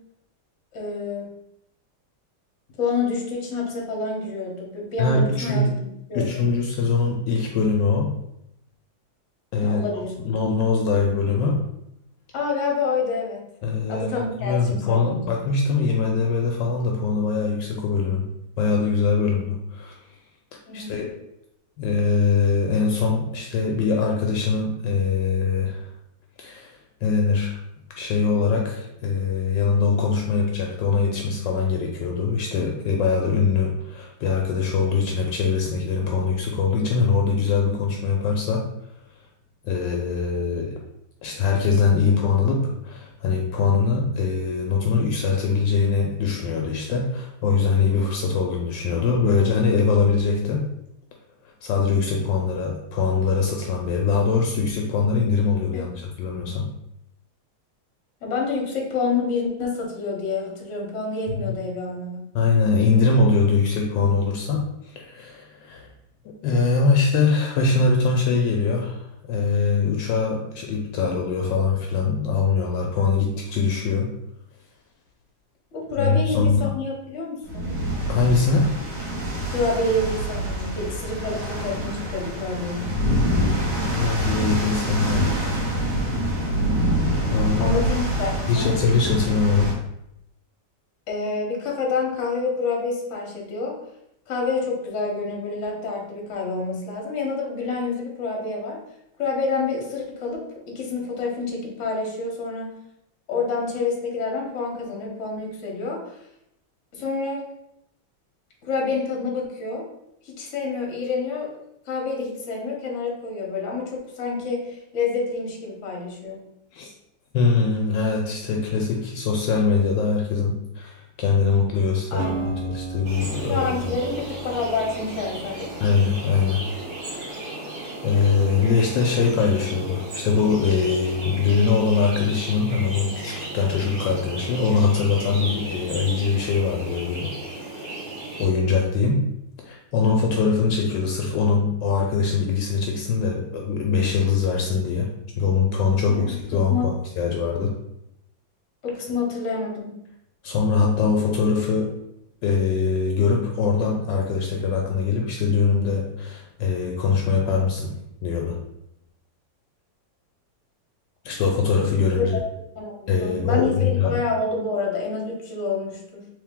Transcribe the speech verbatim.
e, puanı düştüğü için hapse falan giriyordu. Bir bir Ha, anda bütün hayatı üçün, değişiyordu. üçüncü sezonun ilk bölümü o. Ha, Ee, No- olabilir. No Nosedive bölümü. Aa, galiba oydu, evet. Adı Ee, tam geldi bilmiyorum, şimdi sen puan deyince. bakmıştım IMDb'de falan da puanı bayağı yüksek o bölümün. Bayağı da güzel bölümdü. İşte Hmm. ee, en son işte bir arkadaşının ee, ne denir şey olarak ee, yanında o konuşma yapacaktı. Ona yetişmesi falan gerekiyordu. İşte e, bayağı da ünlü bir arkadaş olduğu için hep çevresindekilerin puanı yüksek olduğu için hani orada güzel bir konuşma yaparsa Ee, işte herkesten iyi puan alıp hani puanını e, notunu yükseltebileceğini düşünüyordu işte. O yüzden iyi bir fırsat olduğunu düşünüyordu. Böylece hani ev alabilecekti. Sadece yüksek puanlara, puanlılara satılan bir ev. Daha doğrusu yüksek puanlara indirim oluyordu yanlış hatırlamıyorsam. Ya ben de yüksek puanlı birine satılıyor diye hatırlıyorum. Puanı yetmiyordu evi almama. Aynen indirim oluyordu yüksek puan olursa. Ee, ama işte başına bir ton şey geliyor. Ee, uçağı işte iptal oluyor falan filan almıyorlar. Puanı gittikçe düşüyor. Bu En kurabiye yediği son sahneyi hatırlıyor musun? hangisini? Kurabiye yediği sahne. İksiri karıştırıp karıştırıp çıkardı kurabiyeyi. Anlatayım Hiç istersen. hatırlı hiç hatırlamıyorum. Ee, bir kafeden kahve ve kurabiye sipariş ediyor. Kahve de çok güzel görünüyor. Böyle latte artlı bir kahve olması lazım. Yanında da bir gülen yüzlü bir kurabiye var. Kurabiyeden bir ısırık alıp ikisinin fotoğrafını çekip paylaşıyor. Sonra oradan çevresindekilerden puan kazanıyor. Puanı yükseliyor. Sonra kurabiyenin tadına bakıyor. Hiç sevmiyor, iğreniyor. Kahveyi de hiç sevmiyor. Kenara koyuyor böyle. Ama çok sanki lezzetliymiş gibi paylaşıyor. Hmm, evet işte klasik sosyal medyada herkesin kendini mutlu göstermeye Aynen. çalıştığı bir video Şu oldu. ankilerin bir tık daha abartmışlar tabii. Aynen, aynen. Ee, bir de işte şey paylaşıyordu. İşte bu e, ünlü olan arkadaşının hani bu küçüklükten çocukluk arkadaşı onu hatırlatan bir e, ayıcı bir şey vardı böyle bir oyuncak diyeyim. Onun fotoğrafını çekiyordu sırf onun o arkadaşın ilgisini çeksin de beş yıldız versin diye. Çünkü onun puanı çok yüksekti. on puan Ama ihtiyacı vardı. o kısmı hatırlayamadım. Sonra hatta o fotoğrafı eee, görüp oradan arkadaş tekrar aklına gelip işte düğünümde eee, konuşma yapar mısın diyordu. İşte o fotoğrafı görünce eee, Hatırlayamadım. Ben o izleyeli oyuncak bayağı oldu bu arada. En az üç yıl olmuştur.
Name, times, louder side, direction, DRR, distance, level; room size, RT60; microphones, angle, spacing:
voice 1, 0.7-1.3 2.8-6.5 9.6-10.1 12.3-13.4 13.9-15.3 20.7-21.1 55.7-55.9 58.2-62.3 75.7-77.7 79.5-82.9 87.6-88.7 91.1-93.8 94.3-98.8 99.2-102.7 103.3-106.1 106.9-107.4 108.6-109.9 110.2-111.6 111.9-116.4 122.1-122.6 123.3-125.7 146.1-146.2 146.7-146.9 148.8-150.0 162.1-162.2 162.7-166.3, left 4 dB, 50° left, -1 dB, 1.0 m, -28 dB
voice 2, 5.0-5.7 6.1-8.1 9.5-9.8 10.2-11.6 13.6-18.3 18.6-19.9 20.7-21.1 21.8-25.9 26.4-26.8 27.0-27.6 28.0-38.7 39.6-40.8 41.2-50.7 51.6-55.9 56.2-56.7 61.4-61.5 62.3-64.7 64.9-65.9 66.2-74.1 76.0-76.7 78.1-78.7 83.8-85.3 87.3-87.8 88.5-89.8 116.7-116.9 117.3-123.9 125.8-126.7 127.1-127.5 128.0-137.9 138.4-139.2 139.6-147.8 150.4-152.0 152.4-158.0 158.2-158.6 161.2-162.3 163.1-164.2, left 5 dB, 75° left, 1 dB, 1.2 m, -22 dB
sound 1, 77.5-89.7, equal, 85° right, 2.0 m, -26 dB
Acoustic guitar, 122.2-126.3, right 4 dB, 65° right, 0.8 m, -35 dB
sound 2, 123.0-138.5, right 1 dB, 40° right, 0.8 m, -35 dB
3.3 x 3.3 x 3.5 m, 0.81 s
omnidirectional pair, 2.1 m